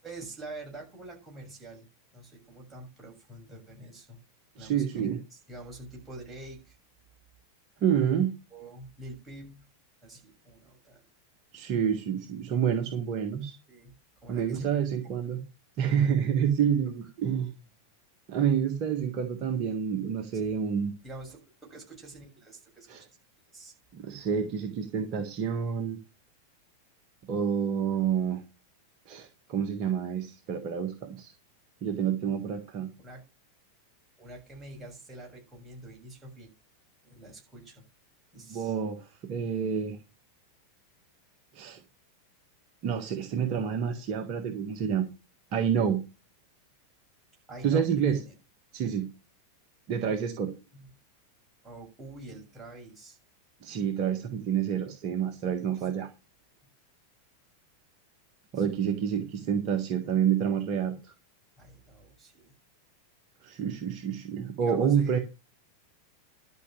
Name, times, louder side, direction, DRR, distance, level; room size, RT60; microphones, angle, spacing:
voice 1, 0.0-1.9 2.1-4.2 4.5-5.2 5.5-6.8 8.5-9.6 10.0-11.0 13.7-13.9 14.2-14.7 20.3-20.5 21.0-22.9 23.5-23.7 33.0-33.2 34.2-36.5 37.0-37.8 38.3-38.8 47.5-48.3 50.4-50.9 51.6-53.2 55.8-55.9 58.5-58.9 61.6-62.5 64.6-65.2, right 2 dB, 10° right, -2 dB, 6.8 m, -46 dB
voice 2, 4.6-5.2 7.8-8.3 11.5-13.5 14.3-15.4 15.8-17.5 18.3-20.9 22.9-23.0 23.9-26.0 27.3-28.4 29.1-31.3 31.8-32.9 38.5-40.0 41.5-41.8 42.8-45.1 45.5-46.0 47.6-48.2 48.7-49.1 49.9-50.5 53.6-56.1 58.5-61.1 63.4-65.2, right 8 dB, 40° right, 4 dB, 1.6 m, -28 dB
12.0 x 5.9 x 6.5 m, 0.28 s
figure-of-eight pair, 90°, 0 cm